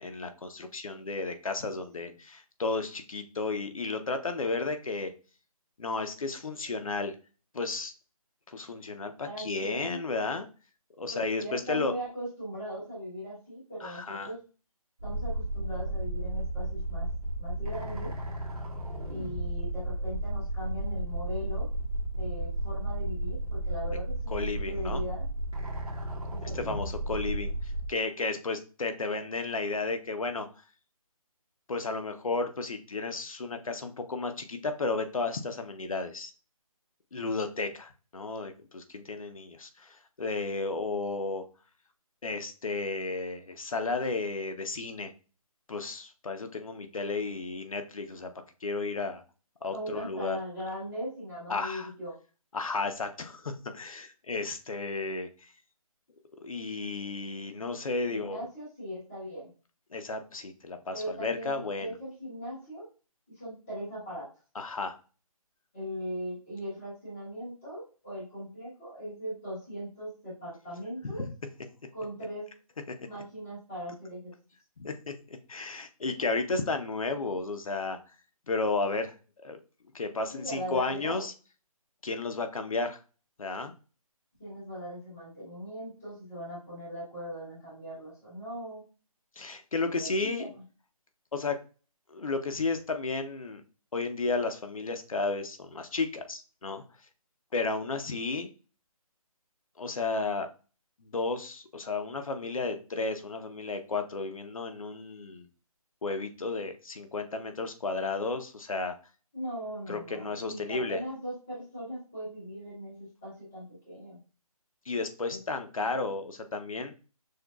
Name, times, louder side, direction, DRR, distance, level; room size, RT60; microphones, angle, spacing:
voice 1, 0.0-5.1 5.8-7.2 7.5-7.9 8.5-10.5 11.0-11.9 13.8-14.3 24.3-25.0 26.4-30.5 31.7-36.3 37.1-41.4 42.2-45.1 45.7-48.3 48.6-49.2 49.6-50.4 51.5-51.9 52.5-55.5 56.4-58.4 59.9-61.9 64.5-64.9 74.8-78.0 78.5-79.2 79.4-79.6 79.9-81.3 82.0-83.0 83.4-83.7 89.4-90.5 91.3-91.6 92.1-93.6 93.9-96.8 97.5-98.5 99.8-100.5 101.0-105.5 106.0-109.0 109.9-111.0 114.9-116.9, left 3 dB, 65° left, 7 dB, 0.8 m, -33 dB
voice 2, 9.2-10.0 11.1-14.4 15.0-17.1 17.4-18.1 19.1-21.7 22.2-25.3 26.3-27.1 49.7-52.1 58.1-59.5 60.9-62.8 63.3-64.3 65.7-71.2 71.9-72.4 73.0-74.3 80.3-81.2 84.4-88.8 89.8-90.6 109.3-114.2 115.3-115.4, equal, 5° left, -15 dB, 0.6 m, -39 dB
sound 1, 15.0-27.9, right 1 dB, 85° right, 1.3 m, -33 dB
6.4 x 2.5 x 2.3 m, 0.35 s
hypercardioid pair, 180°, 19 cm